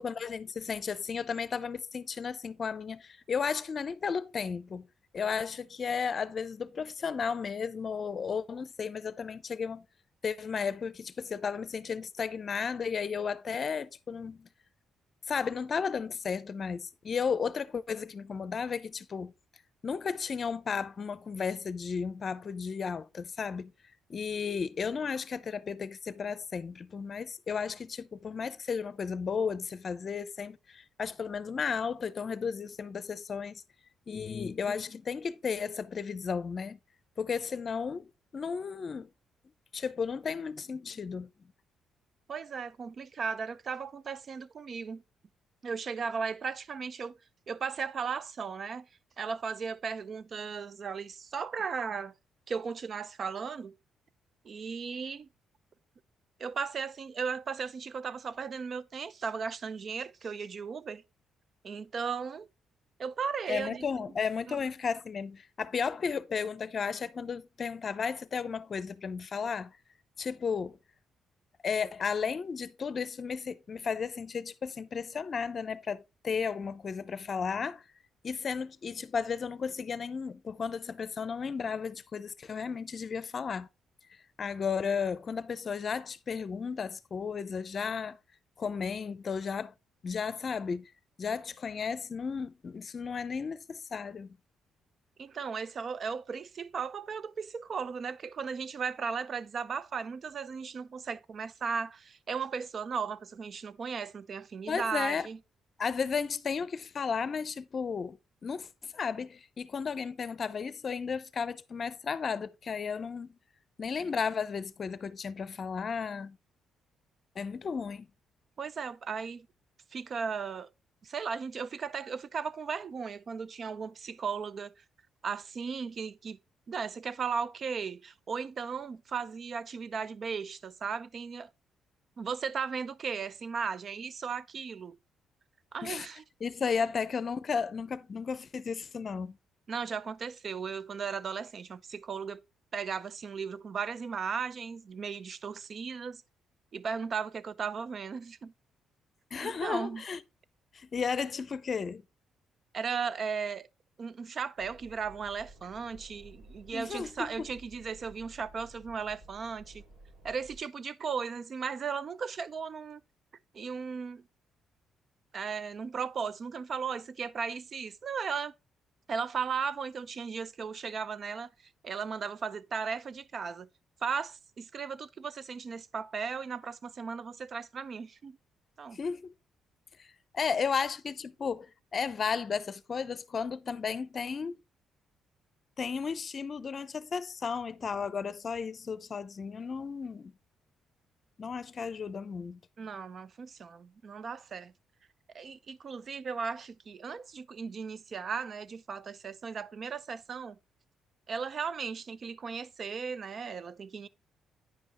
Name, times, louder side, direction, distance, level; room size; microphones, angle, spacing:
voice 1, 0.0-4.9 5.1-9.9 10.2-14.5 15.3-19.3 19.8-23.7 24.1-33.6 34.1-36.8 37.2-39.1 39.7-41.3 63.5-69.8 70.2-70.8 71.6-77.8 78.2-83.7 84.4-88.2 88.6-89.7 90.0-90.9 91.2-94.4 104.7-105.3 105.8-108.2 108.4-113.3 113.8-116.4 117.4-118.1 135.8-136.1 136.4-139.4 149.3-150.2 150.7-152.0 156.7-157.5 178.9-179.3 180.0-180.1 180.3-184.6 185.8-190.3 191.4-192.6, left 6 dB, 45° left, 0.6 m, -34 dB
voice 2, 42.3-45.0 45.6-47.1 47.5-48.9 49.2-52.1 52.5-53.7 54.4-55.3 56.4-61.0 61.6-62.5 63.0-64.0 64.5-64.6 95.2-105.4 118.6-119.5 119.9-120.7 121.0-124.8 125.2-126.4 126.7-131.5 132.2-135.0 135.7-136.2 139.7-142.4 142.7-146.2 146.7-148.5 149.4-150.0 152.7-153.7 154.0-159.8 160.2-163.0 163.5-164.2 165.3-168.5 169.1-171.5 171.8-173.7 174.0-178.4 178.8-179.0 192.8-194.7 195.3-200.6 201.3-204.1, right 6 dB, 50° right, 0.5 m, -36 dB
sound 1, 154.6-160.6, right 1 dB, 80° right, 3.1 m, -54 dB
9.4 x 5.4 x 2.9 m
cardioid pair, 90°, 0 cm